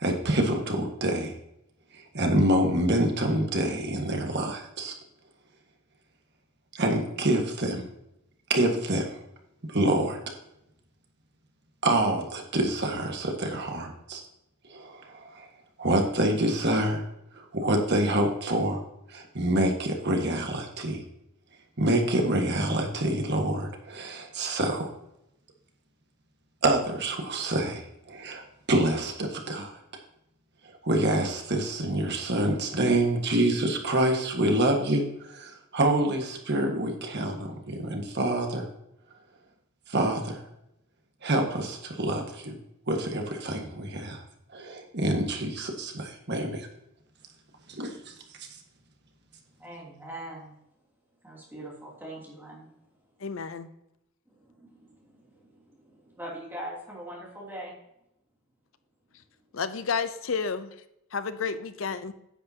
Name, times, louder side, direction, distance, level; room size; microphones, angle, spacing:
voice 1, 0.0-1.3 1.9-4.9 6.7-7.9 8.5-9.2 9.6-10.2 11.8-14.2 14.7-15.5 15.8-17.0 17.3-18.8 19.1-21.0 21.8-24.9 26.6-28.4 28.7-29.8 30.8-38.7 39.9-40.4 41.2-42.6 42.9-44.2 44.5-46.7 47.7-48.1, right 1 dB, 55° right, 1.6 m, -27 dB
voice 2, 49.6-50.5 51.2-52.7 54.3-57.7, right 1 dB, 10° right, 2.9 m, -42 dB
voice 3, 53.2-53.7 59.5-60.7 61.1-62.1, left 5 dB, 65° left, 0.6 m, -31 dB
10.0 x 8.7 x 2.9 m
head